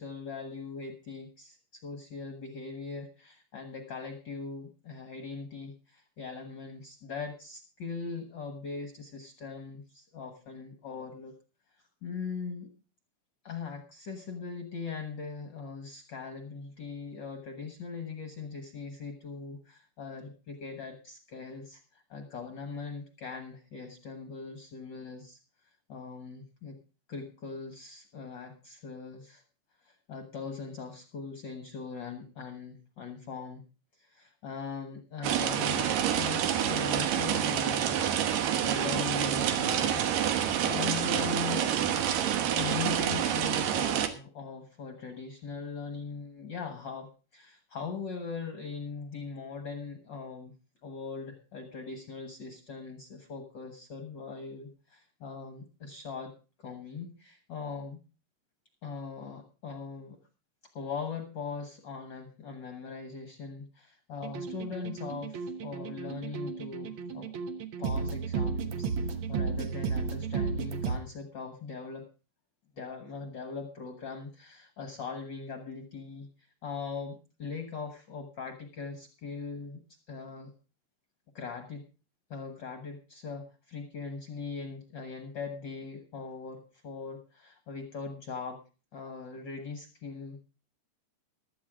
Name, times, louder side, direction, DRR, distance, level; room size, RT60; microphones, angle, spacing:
voice 1, 0.0-11.3 12.0-12.7 13.4-25.4 25.9-26.8 27.1-29.4 29.8-33.6 34.0-41.7 42.5-50.5 50.8-56.3 56.6-58.0 58.8-60.2 60.7-67.3 67.8-72.1 72.8-79.8 80.1-80.5 81.3-81.8 82.3-88.6 88.9-90.4, left 5 dB, 50° left, 7 dB, 1.4 m, -40 dB
sound 1, 35.2-44.1, right 9 dB, 90° right, 2.9 m, -28 dB
sound 2, 64.2-71.0, right 5 dB, 70° right, 1.2 m, -34 dB
15.5 x 12.0 x 3.6 m, 0.33 s
omnidirectional pair, 3.7 m